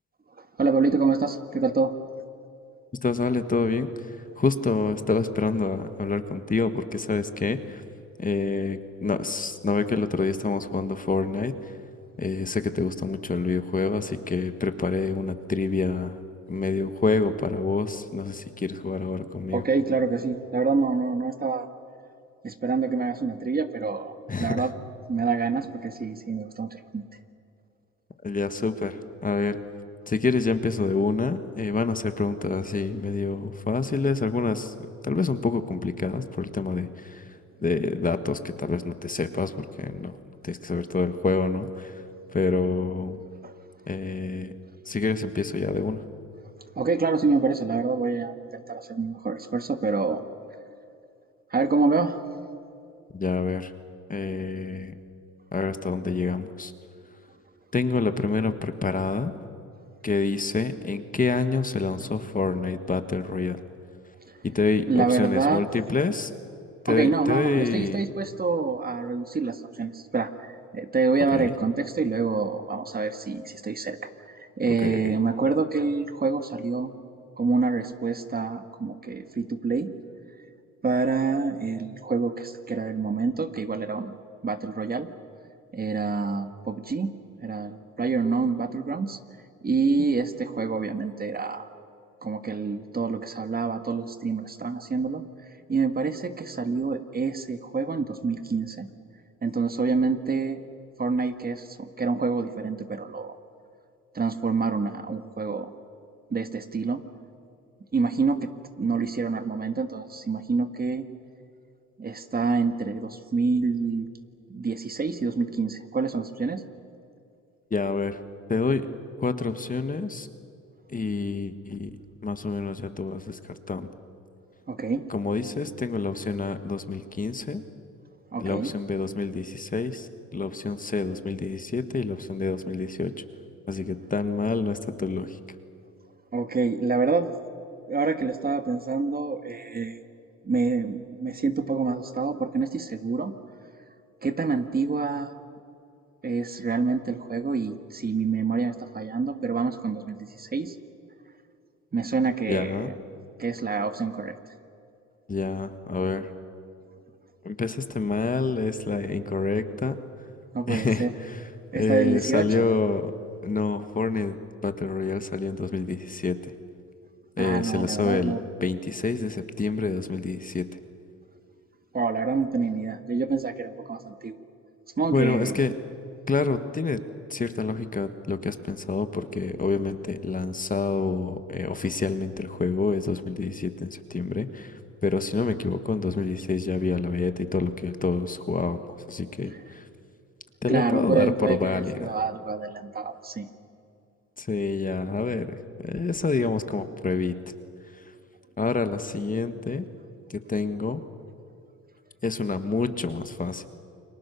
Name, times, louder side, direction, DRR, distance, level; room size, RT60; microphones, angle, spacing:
voice 1, 0.4-1.9 19.5-21.7 22.4-24.1 24.4-24.7 25.1-27.0 43.4-43.5 46.7-50.2 51.5-52.2 64.9-65.6 66.9-74.1 74.3-76.9 77.4-79.9 80.8-84.1 84.4-85.1 85.7-87.1 87.4-89.2 89.6-91.7 92.2-95.2 95.7-98.9 99.4-100.6 101.0-103.4 104.1-105.7 106.3-107.0 107.9-108.5 108.8-111.0 112.0-114.1 114.5-116.6 124.7-125.0 128.3-128.7 136.3-137.3 137.9-140.0 140.4-143.3 144.2-145.3 146.2-150.7 151.9-152.9 153.4-154.3 160.5-161.1 161.7-162.6 167.4-168.4 171.9-174.4 175.0-175.6 190.7-193.5, right 4 dB, 30° right, 10 dB, 1.6 m, -27 dB
voice 2, 3.0-7.8 8.2-11.8 12.2-16.2 16.5-19.6 24.3-24.7 28.2-29.6 30.1-34.7 35.0-40.2 40.4-42.0 42.3-43.2 43.9-44.5 44.8-46.0 53.1-53.7 54.1-55.0 55.5-56.7 57.7-59.3 60.0-63.6 64.4-66.3 66.8-68.0 71.3-71.5 74.8-75.1 117.7-118.2 118.5-118.9 119.2-120.3 120.9-121.9 122.2-123.9 125.1-127.6 128.4-133.1 133.7-135.4 152.5-152.9 155.3-156.3 157.4-160.0 160.7-161.5 161.7-163.1 163.4-164.4 164.6-166.5 167.4-168.3 168.6-170.6 175.1-175.7 176.3-177.0 177.3-189.9 190.6-192.1 194.4-197.3 197.9-198.0 198.6-199.9 200.3-201.0 202.2-203.7, left 4 dB, 25° left, 10 dB, 1.5 m, -27 dB
29.5 x 23.0 x 6.9 m, 2.5 s
cardioid pair, 90°, 30 cm